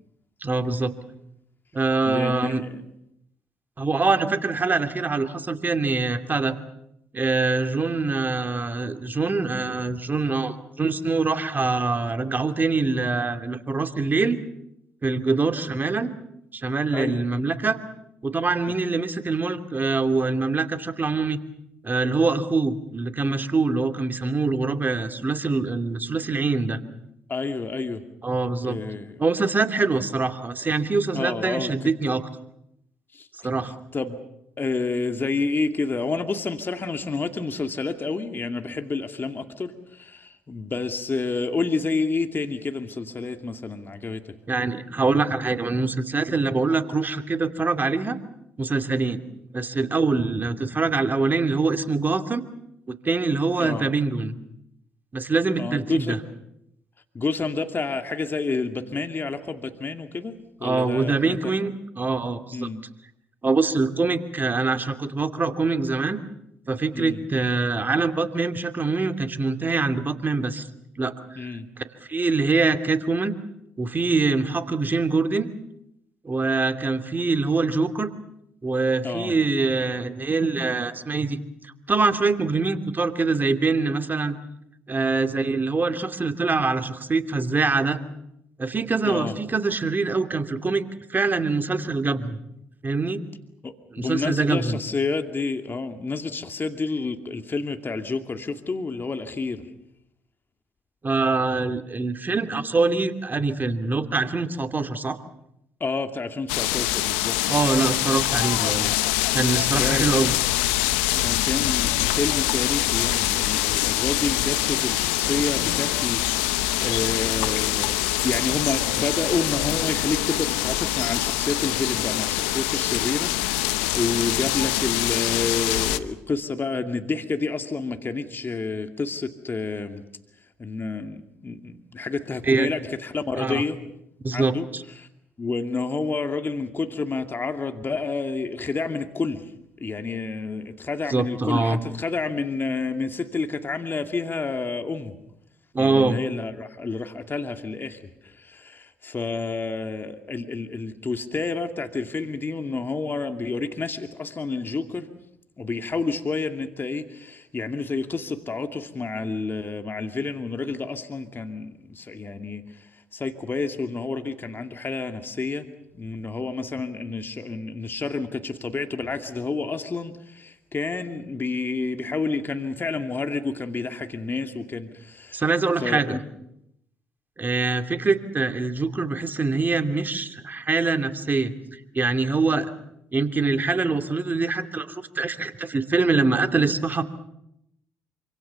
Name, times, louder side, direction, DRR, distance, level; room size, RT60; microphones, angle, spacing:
voice 1, 0.4-0.9 1.7-2.6 3.8-6.6 7.1-14.4 15.0-16.1 16.5-17.8 18.2-21.4 21.8-26.8 28.2-28.8 29.2-32.3 33.4-33.8 44.5-48.2 48.6-49.2 49.5-52.4 52.9-54.4 55.1-56.2 60.6-62.7 63.4-66.2 66.7-70.7 71.0-71.5 72.1-73.3 73.8-75.5 76.2-78.1 78.6-81.4 81.9-84.4 84.9-88.0 88.6-90.8 91.1-92.4 92.8-93.2 93.9-94.8 101.0-105.2 107.5-108.9 109.3-110.3 132.4-132.7 133.4-133.6 134.2-134.8 141.1-141.8 145.7-146.2 175.3-176.2 177.4-181.5 181.9-182.7 183.1-187.0, right 3 dB, 30° right, 9 dB, 2.6 m, -24 dB
voice 2, 2.1-2.8 16.9-17.2 27.3-28.0 28.6-29.1 31.1-31.9 33.1-33.3 33.9-34.2 34.6-44.2 53.6-53.9 55.6-56.2 57.1-61.4 62.5-62.8 66.9-67.2 71.4-71.7 79.0-79.3 89.0-89.3 93.6-99.7 105.8-107.4 109.7-110.3 111.1-130.0 130.6-133.8 134.3-134.7 135.0-135.1 135.4-139.5 139.8-145.1 145.8-155.1 155.6-165.7 165.9-175.4 175.8-176.2, left 4 dB, 35° left, 6 dB, 2.4 m, -29 dB
sound 1, 106.5-126.0, left 16 dB, 80° left, 1.0 m, -24 dB
27.5 x 25.5 x 7.0 m, 0.80 s
hypercardioid pair, 50°, 6 cm